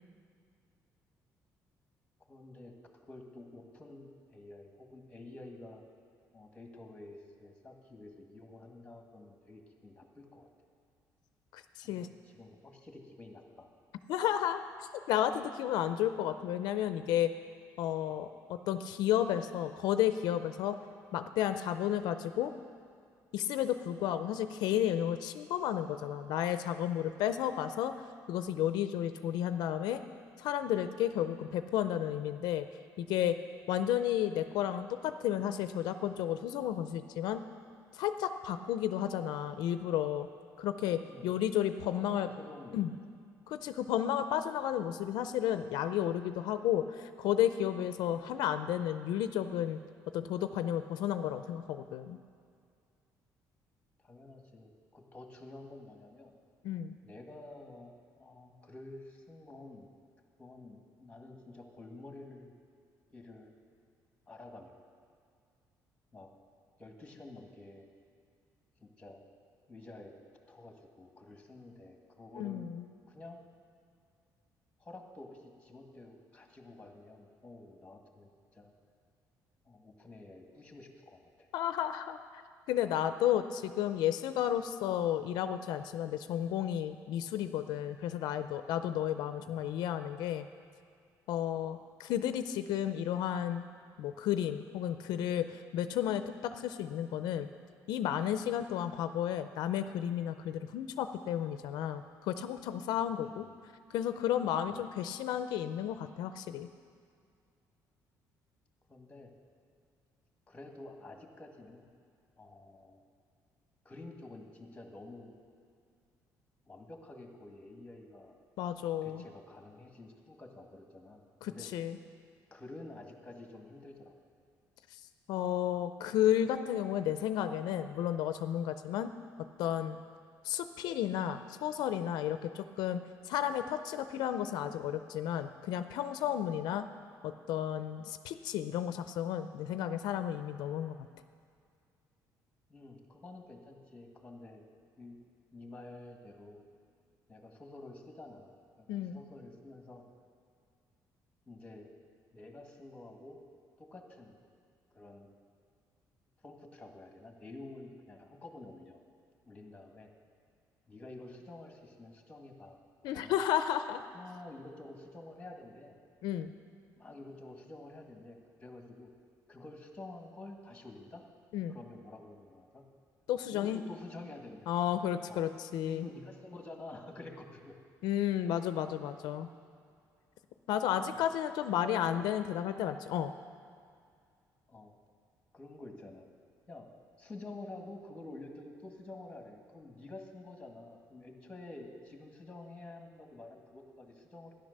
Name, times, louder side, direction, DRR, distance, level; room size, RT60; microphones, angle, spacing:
voice 1, 2.3-5.8 6.3-10.5 11.8-13.7 41.1-41.3 41.9-43.0 54.0-56.3 57.0-59.9 60.4-62.5 63.1-63.5 64.3-64.8 66.1-66.3 66.8-67.9 68.8-69.2 69.7-70.1 70.5-72.7 73.1-73.4 74.8-78.7 79.7-81.5 89.4-89.6 103.2-103.6 104.7-104.8 108.9-109.3 110.5-111.9 112.4-113.0 113.9-115.3 116.7-118.4 119.0-121.7 122.5-124.1 142.7-144.6 145.0-145.2 145.5-146.6 147.3-148.5 148.8-150.0 151.5-151.9 152.3-153.4 153.8-154.4 154.9-155.3 156.4-159.0 159.4-160.1 160.9-162.8 163.1-163.4 164.1-166.0 167.0-169.1 169.5-171.2 171.7-172.9 173.5-174.7 175.3-175.5 175.8-177.8 181.1-181.3 181.7-182.3 184.7-184.9 185.5-186.3 186.7-186.9 187.2-194.5, left 2 dB, 15° left, 3 dB, 1.7 m, -50 dB
voice 2, 11.5-12.1 14.1-17.3 17.8-20.8 21.1-22.5 23.3-27.9 28.3-30.0 30.4-32.7 33.0-33.4 33.7-37.4 37.9-40.3 40.6-42.3 42.7-42.9 43.5-49.8 50.1-52.2 56.6-57.0 72.4-72.8 81.5-82.2 82.7-90.4 91.3-93.6 94.0-97.5 97.9-103.5 103.9-106.7 118.6-119.2 121.4-122.0 124.9-125.0 125.3-129.1 129.6-130.0 130.4-133.0 133.2-136.9 137.2-141.1 148.9-149.2 163.0-164.0 166.2-166.5 171.5-171.7 173.3-173.8 174.7-176.1 178.0-179.5 180.7-183.3, left 11 dB, 90° left, 10 dB, 0.5 m, -32 dB
12.0 x 10.5 x 6.6 m, 2.3 s
cardioid pair, 125°, 7 cm